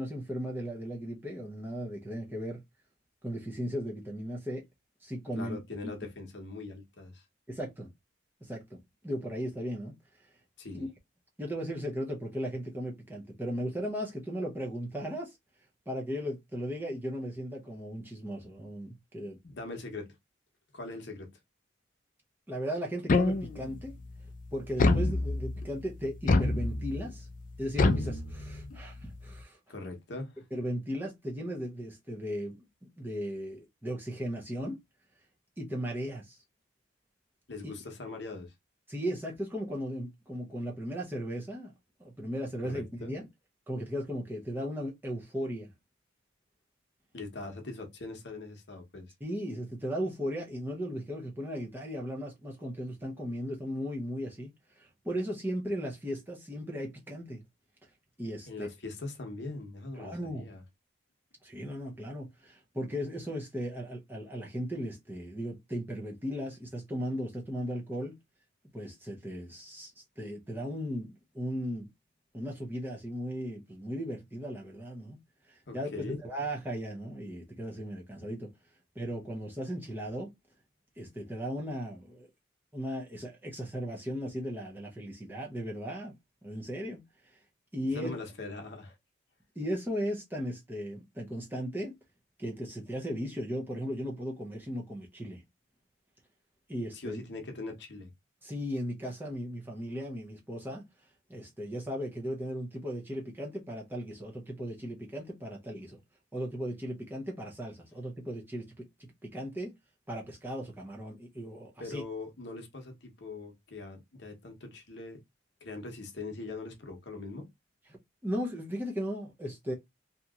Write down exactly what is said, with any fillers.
no se enferma de la, de la gripe o nada de que tenga que ver con deficiencias de vitamina C, si comen. Claro, tiene las defensas muy altas. Exacto, exacto. Digo, por ahí está bien, ¿no? Sí. Yo te voy a decir el secreto de por qué la gente come picante, pero me gustaría más que tú me lo preguntaras para que yo te lo diga y yo no me sienta como un chismoso, ¿no? Un, que... Dame el secreto. ¿Cuál es el secreto? La verdad, la gente come picante porque después de, de picante te hiperventilas, es decir, empiezas... Correcto. Hiperventilas, te llenas de, de, este, de, de, de oxigenación y te mareas. ¿Les gusta y, estar mareados? Sí, exacto. Es como cuando como con la primera cerveza, o primera cerveza de día, como que te quedas como que te da una euforia. Les da satisfacción estar en ese estado, pues. Sí, te, te da euforia y no es los mexicanos que se ponen a gritar y a hablar más, más contentos, están comiendo, están muy, muy así. Por eso siempre en las fiestas siempre hay picante. Y este, en las fiestas también, no, claro. No sí, no, no, claro, porque eso este, a, a, a la gente le, este, digo, te hiperventilas y estás tomando, estás tomando alcohol, pues se te, te, te da un, un, una subida así muy, pues muy divertida, la verdad, ¿no? Okay. Ya después te baja ya, ¿no? Y te quedas así medio cansadito, pero cuando estás enchilado, este, te da una, una exacerbación así de la, de la felicidad, de verdad, en serio. Y, no me lo esperaba. Y eso es tan, este, tan constante que te, se te hace vicio. Yo, por ejemplo, yo no puedo comer si no como chile. Y este, sí o sí tiene que tener chile. Sí, en mi casa, mi, mi familia, mi, mi esposa, este, ya sabe que debe tener un tipo de chile picante para tal guiso, otro tipo de chile picante para tal guiso, otro tipo de chile picante para salsas, otro tipo de chile picante para pescados o camarón. Y, y, o así. Pero ¿no les pasa tipo que ya, ya de tanto chile crean resistencia y ya no les provoca lo mismo? No, fíjate que no, este,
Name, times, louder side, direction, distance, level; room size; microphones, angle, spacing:
voice 1, 0.0-2.6 3.2-4.6 5.0-5.6 7.5-7.9 8.4-10.3 10.7-10.9 11.4-15.4 15.9-19.4 22.5-24.0 24.5-27.3 27.6-29.6 30.5-34.8 35.6-36.4 37.6-37.7 38.9-41.7 42.0-43.3 43.7-45.7 49.2-54.5 54.8-57.4 58.2-58.7 59.9-60.5 61.4-68.2 68.7-71.9 72.3-75.2 75.5-78.5 79.0-80.3 81.0-82.3 82.7-86.2 86.4-87.0 87.7-88.1 89.6-92.0 92.4-95.4 96.7-97.2 98.4-100.8 101.3-106.0 106.3-108.9 109.2-109.7 110.1-112.0 118.2-119.7, equal, 10° right, 0.6 m, -36 dB
voice 2, 5.3-7.2 10.6-10.8 19.4-20.1 20.7-21.3 29.7-30.4 37.5-38.5 42.6-43.1 47.1-49.1 58.5-60.6 75.7-76.2 87.9-89.0 96.9-98.1 111.8-115.2 115.6-117.5, left 3 dB, 60° left, 0.8 m, -41 dB
sound 1, 23.1-23.8 24.8-25.6 26.3-27.1 27.8-28.8, left 3 dB, 40° left, 0.4 m, -26 dB
2.9 x 2.7 x 2.3 m
head